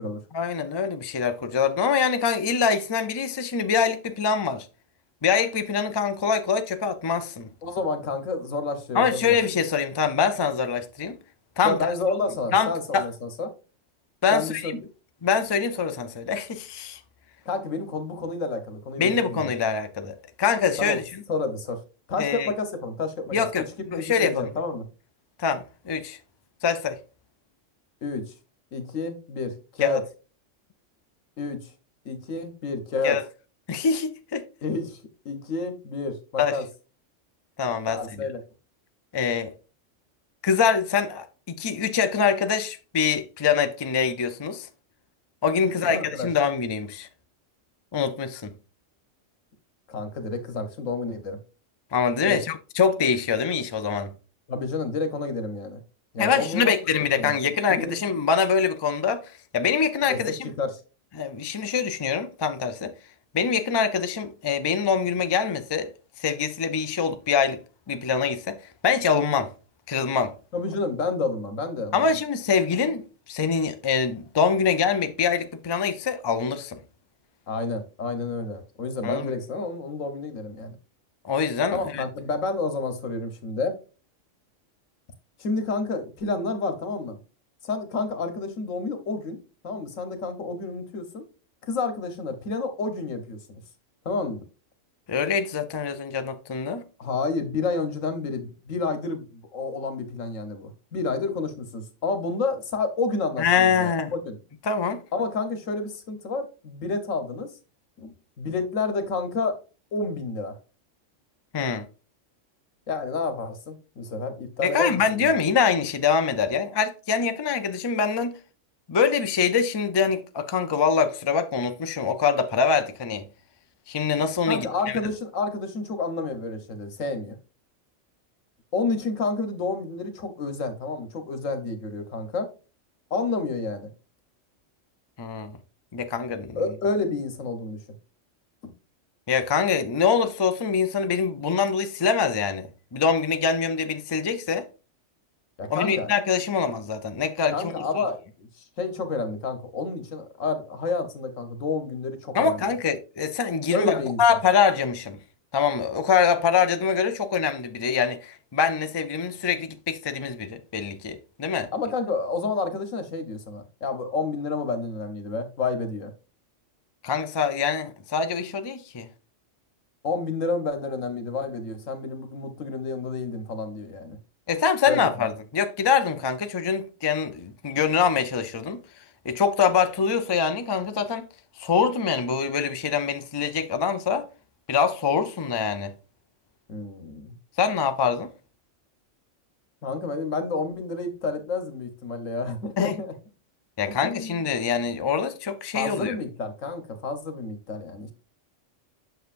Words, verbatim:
Kalır. Aynen öyle bir şeyler kurcalardım ama yani kanka illa ikisinden biri ise şimdi bir aylık bir plan var. Bir aylık bir planı kanka kolay kolay çöpe atmazsın. O zaman kanka Ama zorlaştırıyorum. şöyle bir şey sorayım, tamam ben sana zorlaştırayım. Tam Yok ben tersi. zorlan sana. Tam Sen ta- soracaksın sana. ben Sen bir söyleyeyim. soru. Ben söyleyeyim sonra sen söyle. Kanka benim konu bu konuyla alakalı. Konuyu Benim de bu değiştirmeyeceğim. konuyla alakalı. Kanka şöyle Tamam düşün. sor hadi sor. Taş kağıt Ee, makas yapalım. Taş kağıt makas. yok yok. Üç gibi bir Şöyle söyleyeceğim yapalım. tamam mı? Tamam. Üç. Say say. Üç, iki, bir. Kağıt. Kağıt. Üç, iki, bir. Kağıt. Kağıt. Üç, iki, bir. Taş. Makas. Tamam ben Tamam söylüyorum. söyle. Ee, kızar sen iki üç yakın arkadaş bir plan etkinliğe gidiyorsunuz. O gün kız Üç arkadaşın arkadaş. doğum günüymüş. Unutmuşsun. Kanka direkt kız arkadaşım doğum gününe giderim. Ama değil mi? Direkt. Çok çok değişiyor değil mi iş o zaman? Tabii canım direkt ona giderim yani. Ya Yani ben o şunu bunu beklerim bir de kanka. Yakın arkadaşım bana böyle bir konuda. Ya benim yakın destek arkadaşım çıkar. he, şimdi şöyle düşünüyorum. Tam tersi. Benim yakın arkadaşım e, benim doğum günüme gelmese, sevgilisiyle bir işi olup bir aylık bir plana gitse ben hiç alınmam. Kırılmam. Tabii canım ben de alınmam. Ben de Ama alınmam. şimdi sevgilin senin e, doğum güne gelmek bir aylık bir plana gitse alınırsın. Aynen. Aynen öyle. O yüzden ben Anladın mı? direkt sana onun, onun doğum gününe giderim yani. O yüzden Tamam evet. kanka ben, ben de o zaman soruyorum şimdi. Şimdi kanka planlar var tamam mı? Sen kanka arkadaşın doğum günü o gün tamam mı? Sen de kanka o gün unutuyorsun. Kız arkadaşınla planı o gün yapıyorsunuz. Tamam mı? Öyleydi zaten az önce anlattığında. Hayır bir ay önceden beri bir aydır o- olan bir plan yani bu. Bir aydır konuşmuşsunuz. Ama bunda sadece o gün anlaştınız yani. He, O gün. tamam. Ama kanka şöyle bir sıkıntı var. Bilet aldınız. Biletler de kanka on bin lira. Hı. Yani ne yaparsın? Bu sefer iptal E eder kanka ben misin diyorum ya yani? yine aynı şey devam eder ya. Er- Yani yakın arkadaşım benden böyle bir şeyde şimdi hani "A kanka vallahi kusura bakma unutmuşum o kadar da para verdik hani. Şimdi nasıl onu Kanka gittiremedim." arkadaşın arkadaşın çok anlamıyor böyle şeyleri. Sevmiyor. Onun için kanka bir de doğum günleri çok özel tamam mı? Çok özel diye görüyor kanka. Anlamıyor yani. Hı. Ya kanka Ö- öyle bir insan olduğunu düşün. ya kanka ne olursa olsun bir insanı benim bundan dolayı silemez yani. Bir doğum gününe gelmiyorum diye beni silecekse Ya o benim yakın kanka, arkadaşım olamaz zaten. Ne kadar kim kanka olursa ama olsun. şey çok önemli kanka. Onun için ar- hayatında kanka doğum günleri çok Ama önemli. kanka e, sen yirmi Öyle bak bir o kadar insan. para harcamışım. Tamam mı? O kadar para harcadığıma göre çok önemli biri. Yani benle sevgilimin sürekli gitmek istediğimiz biri belli ki. Değil mi? Ama kanka o zaman arkadaşın da şey diyor sana. Ya bu on bin lira mı benden önemliydi be? Vay be diyor. Kanka sa- yani sadece o iş o değil ki. on bin lira mı benden önemliydi? Vay be diyor. Sen benim bugün mutlu günümde yanımda değildin falan diyor yani. E tamam sen ne Öyle kanka. yapardın? Yok giderdim kanka çocuğun yani gönlünü almaya çalışırdım. E çok da abartılıyorsa yani kanka zaten soğurdum yani. Böyle, böyle bir şeyden beni silecek adamsa biraz soğursun da yani. Hmm. Sen ne yapardın? Kanka ben, ben de on bin lirayı iptal etmezdim büyük ihtimalle ya. Ya kanka şimdi yani orada çok şey Fazla bir oluyor. miktar kanka. Fazla bir miktar yani.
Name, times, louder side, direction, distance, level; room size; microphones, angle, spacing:
voice 1, 0.3-4.7 5.2-7.5 8.9-11.2 11.6-11.8 12.5-13.1 14.2-14.7 15.2-17.0 19.0-21.2 22.2-22.5 23.3-23.6 23.9-24.5 25.4-26.2 26.6-27.0 29.8-30.0 33.0-33.2 33.7-34.5 36.4-36.6 37.6-38.2 39.1-39.5 40.4-44.7 45.4-47.1 47.9-48.5 51.9-54.1 56.2-59.2 59.5-60.4 61.2-62.9 63.3-65.9 66.2-67.6 67.9-68.6 68.8-69.5 69.9-70.3 71.9-76.8 79.0-79.3 81.2-82.0 95.1-96.8 103.4-104.1 104.7-105.0 111.5-111.9 114.6-118.4 118.9-123.2 123.9-125.0 135.2-135.6 135.9-136.6 139.3-144.6 145.7-147.7 152.3-155.2 155.5-161.7 167.0-169.1 174.5-178.8 179.2-181.3 181.6-184.2 184.7-185.9 187.6-188.3 192.8-193.0 193.8-196.2, left 6 dB, 35° left, 0.4 m, -24 dB
voice 2, 7.6-9.4 11.6-13.5 14.3-14.8 17.4-19.4 20.8-21.0 21.3-21.8 22.1-23.4 24.0-24.9 28.0-28.3 28.7-30.0 31.4-31.7 32.0-33.2 34.6-35.0 35.2-36.6 37.9-38.4 45.6-46.3 49.9-51.4 52.2-52.4 54.5-55.8 56.1-56.7 57.2-57.4 57.7-58.0 60.1-60.8 70.5-72.1 77.5-80.8 81.7-83.8 85.4-87.2 87.6-89.4 89.6-91.2 91.6-93.6 94.0-94.5 97.0-104.4 105.1-107.5 108.0-108.1 108.4-109.6 109.9-110.6 112.9-115.3 124.5-127.4 128.7-132.5 133.1-133.9 136.6-137.8 145.6-146.1 147.5-152.7 153.7-154.2 161.7-166.1 170.0-174.2 174.9-175.3 186.7-187.4 189.8-193.1 193.8-194.4 195.7-198.1, left 3 dB, 85° left, 1.5 m, -29 dB
7.9 x 6.4 x 2.5 m
omnidirectional pair, 1.3 m